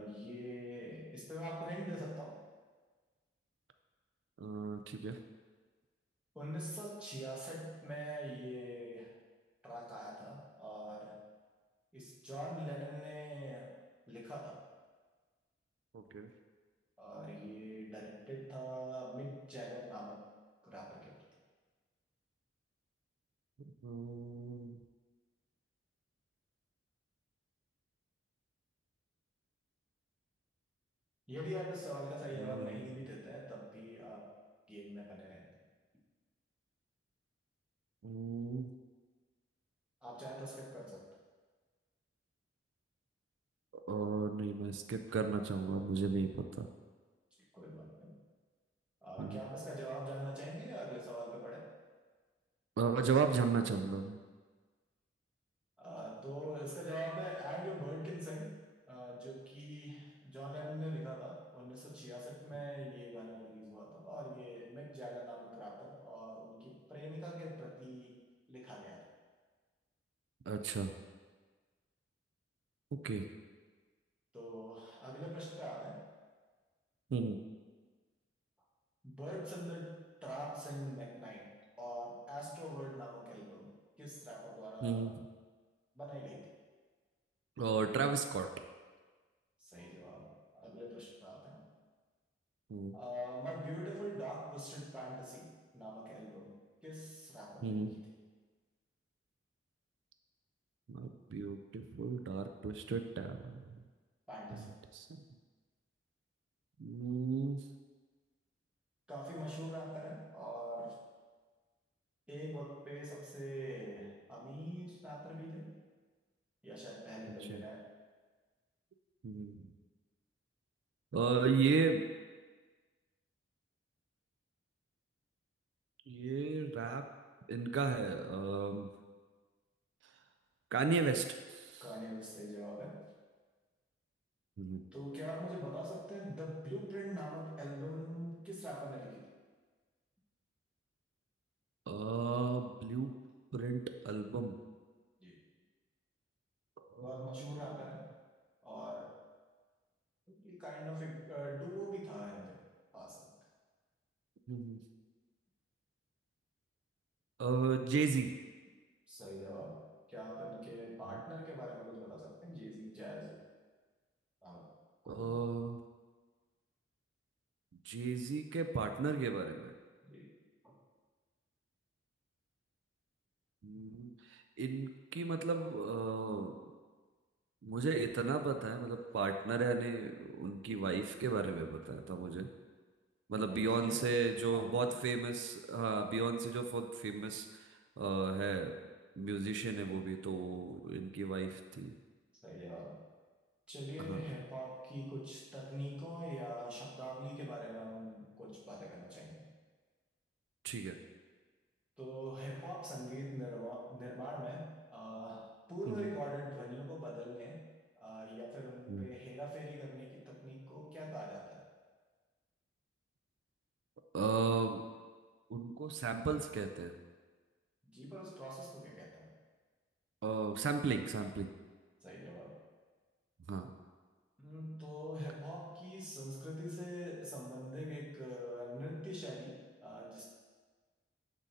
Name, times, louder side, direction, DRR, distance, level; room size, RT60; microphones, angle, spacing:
voice 1, 0.0-2.4 6.3-9.1 9.6-11.2 11.9-13.8 14.1-14.6 17.0-20.2 20.6-21.2 31.3-34.3 34.7-35.5 40.0-41.0 47.5-48.1 49.0-51.7 55.8-58.5 58.9-68.2 68.5-69.0 74.3-76.0 79.0-81.5 81.8-83.7 84.0-85.1 85.9-86.5 89.6-91.7 92.9-96.5 96.8-98.0 104.3-104.7 109.1-111.0 112.3-115.7 116.6-117.9 131.8-133.0 134.9-139.2 145.2-145.4 147.0-148.0 148.6-149.1 150.3-152.6 152.9-153.3 159.1-159.8 160.1-163.4 164.4-164.7 165.0-165.3 170.0-170.3 170.6-170.7 183.5-184.1 184.5-184.8 192.4-193.0 193.7-199.5 202.0-207.6 208.0-211.6 217.9-219.3 222.0-222.6 224.4-230.2, equal, 5° right, -6 dB, 1.1 m, -45 dB
voice 2, 4.4-5.2 15.9-16.3 23.8-24.8 32.4-32.8 38.0-38.7 43.7-46.7 49.2-49.4 52.8-54.2 70.5-70.9 73.0-73.2 77.1-77.4 84.8-85.1 87.6-88.5 92.7-93.0 97.6-97.9 100.9-103.8 104.5-104.7 104.9-105.2 106.8-107.6 117.5-117.6 119.2-119.7 121.1-122.0 126.1-127.1 127.5-128.9 130.7-131.8 134.6-134.8 141.9-143.1 143.5-144.6 146.9-147.8 154.5-154.8 157.4-158.3 161.1-161.2 165.1-165.8 167.9-169.7 173.6-176.6 177.6-182.5 183.3-188.7 189.2-191.9 194.1-194.3 200.6-201.0 205.9-206.1 208.9-209.1 214.1-214.8 215.5-217.0 220.2-221.5 223.5-223.7, right 5 dB, 80° right, 8 dB, 0.3 m, -35 dB
10.5 x 3.7 x 2.7 m, 1.4 s
head